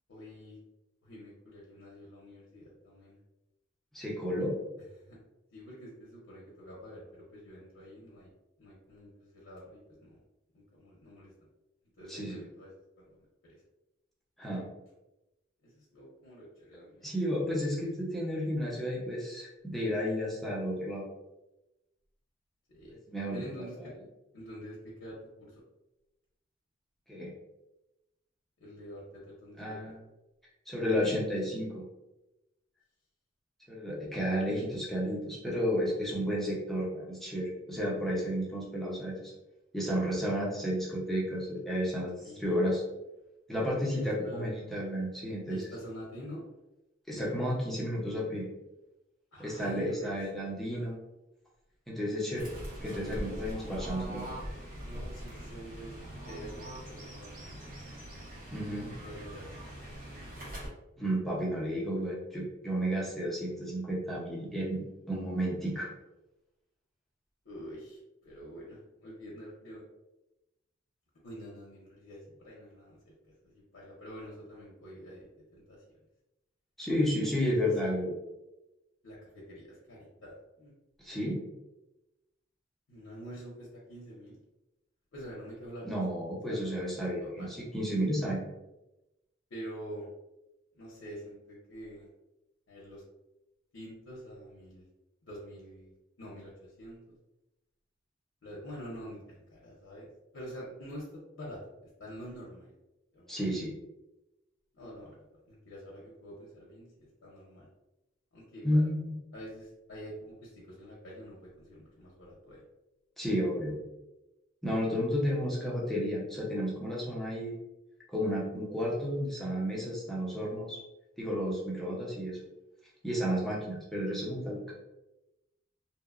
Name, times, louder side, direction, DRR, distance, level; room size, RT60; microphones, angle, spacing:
voice 1, 0.1-0.6 1.0-3.2 5.1-5.2 5.5-8.3 8.6-10.2 10.5-11.3 12.0-12.7 13.0-13.2 13.4-13.6 15.6-17.1 22.7-23.0 23.3-23.9 24.3-25.6 28.6-30.0 42.2-42.6 43.9-44.5 45.5-46.4 49.3-50.9 54.8-55.9 56.3-57.6 59.0-59.8 60.1-60.2 61.7-61.8 67.5-69.8 71.2-73.0 73.3-75.2 75.5-75.8 77.4-77.9 79.0-80.7 82.9-84.4 85.1-85.9 86.5-86.9 87.2-87.5 88.2-88.3 89.5-90.1 90.7-92.1 92.7-93.0 93.7-94.8 95.2-97.2 98.4-100.1 100.3-101.1 101.4-101.6 102.0-102.7 103.1-103.4 104.7-106.9 107.2-107.7 108.3-108.9 109.3-112.6, equal, 80° left, -5 dB, 0.6 m, -47 dB
voice 2, 3.9-4.5 12.1-12.4 14.4-14.7 17.0-21.0 22.9-23.9 27.1-27.3 29.6-30.0 30.7-31.9 33.7-39.3 39.7-42.8 43.5-45.6 47.1-48.5 49.4-51.0 51.9-52.5 52.8-54.3 58.5-58.9 61.0-64.8 65.1-65.9 76.8-78.1 81.0-81.4 85.8-88.4 103.3-103.7 108.6-109.2 113.2-113.8 114.6-117.5 118.1-120.8 121.2-122.4 123.0-124.7, equal, ahead, -5 dB, 0.5 m, -32 dB
Fowl / Bird, 52.4-60.7, equal, 45° right, 0.8 m, -42 dB
2.8 x 2.0 x 2.3 m, 0.96 s
head